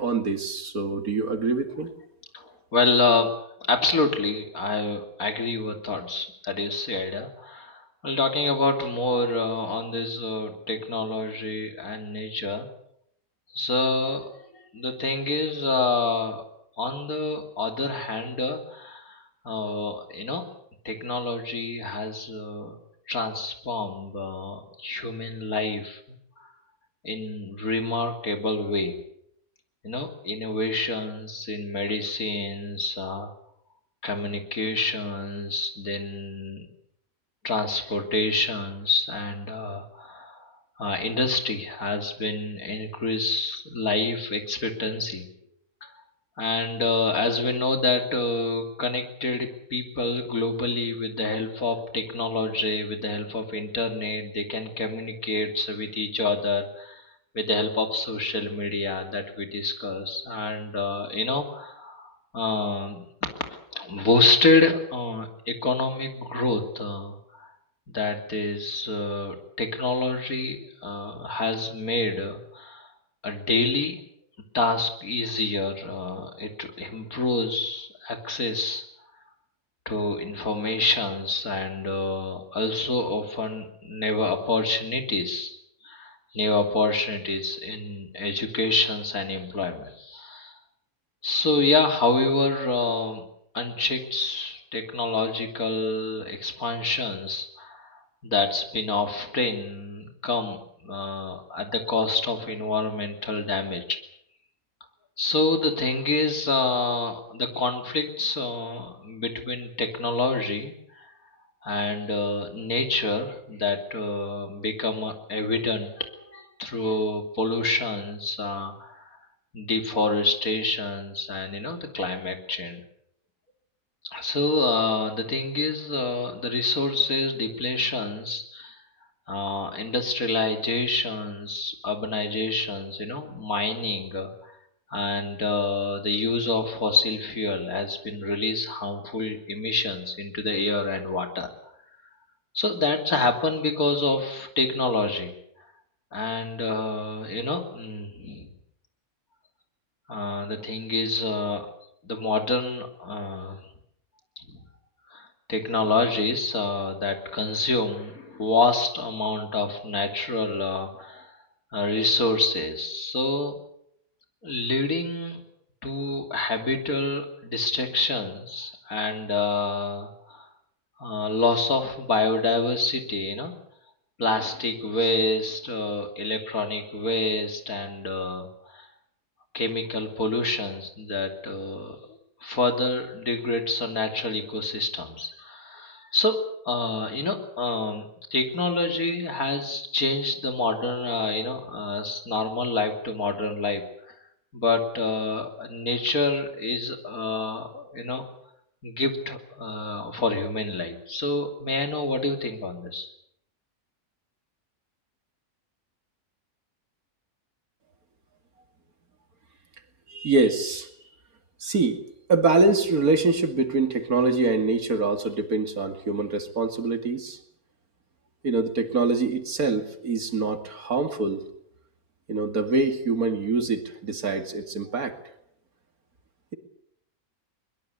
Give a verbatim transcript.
on this. So, do you agree with me? Well, uh, absolutely, I agree with thoughts that you said. uh, Well, talking about more uh, on this uh, technology and nature. So the thing is, uh, on the other hand, uh, uh, you know, technology has uh, transformed uh, human life in remarkable way. You know, innovations in medicines, uh, communications, then transportations and uh, uh, industry has been increased life expectancy. And uh, as we know that uh, connected people globally with the help of technology, with the help of internet, they can communicate with each other with the help of social media that we discuss. And uh, you know um, boosted uh, economic growth, uh, that is uh, technology uh, has made uh, a daily task easier. Uh, it improves access to informations and uh, also often never opportunities new opportunities in educations and employment. So yeah, however, um, unchecked technological expansions that's been often come uh, at the cost of environmental damage. So the thing is, uh, the conflicts uh, between technology and uh, nature that uh, become uh, evident through pollutions, uh, deforestations, and you know the climate change. So uh, the thing is, uh, the resources depletions, uh, industrializations, urbanizations, you know, mining, uh, and uh, the use of fossil fuel has been released harmful emissions into the air and water. So that's happened because of technology, and uh, you know. mm, uh, the thing is, uh, the modern uh, technologies uh, that consume vast amount of natural uh, uh, resources, so leading to habitable distractions and uh, uh, loss of biodiversity, you know, plastic waste, uh, electronic waste, and uh, chemical pollutions that uh, further degrades our natural ecosystems. So uh, you know um, technology has changed the modern, uh, you know uh, s- normal life to modern life, but uh, nature is, uh, you know gift uh, for human life. So may I know what do you think on this? Yes. See, a balanced relationship between technology and nature also depends on human responsibilities. You know, the technology itself is not harmful. You know, the way human use it decides its impact.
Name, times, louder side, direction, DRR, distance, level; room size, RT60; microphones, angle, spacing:
voice 1, 0.0-1.9 210.1-210.9 211.6-212.0 212.3-217.4 218.4-221.4 222.3-225.1, right 3 dB, 85° right, 7 dB, 2.8 m, -24 dB
voice 2, 2.3-3.3 3.6-12.7 13.5-16.5 16.8-20.5 20.9-22.8 23.1-26.2 27.0-29.0 29.8-33.3 34.0-36.7 37.4-40.5 40.8-45.3 45.8-45.9 46.4-57.0 57.3-67.5 67.9-72.9 73.2-74.0 74.5-78.8 79.9-85.6 85.8-90.6 91.2-93.3 93.5-104.0 105.2-111.1 111.6-119.1 119.5-122.8 124.1-128.8 129.3-134.6 134.9-141.5 142.5-145.3 146.1-148.5 150.1-151.7 152.0-153.6 154.4-154.6 155.1-161.4 161.7-163.6 164.4-165.4 165.8-170.5 171.0-173.5 174.2-178.9 179.5-182.0 182.4-194.1 194.5-198.2 198.8-203.1, left 3 dB, 80° left, 6 dB, 3.5 m, -27 dB
22.5 x 21.5 x 8.3 m, 0.72 s
omnidirectional pair, 1.5 m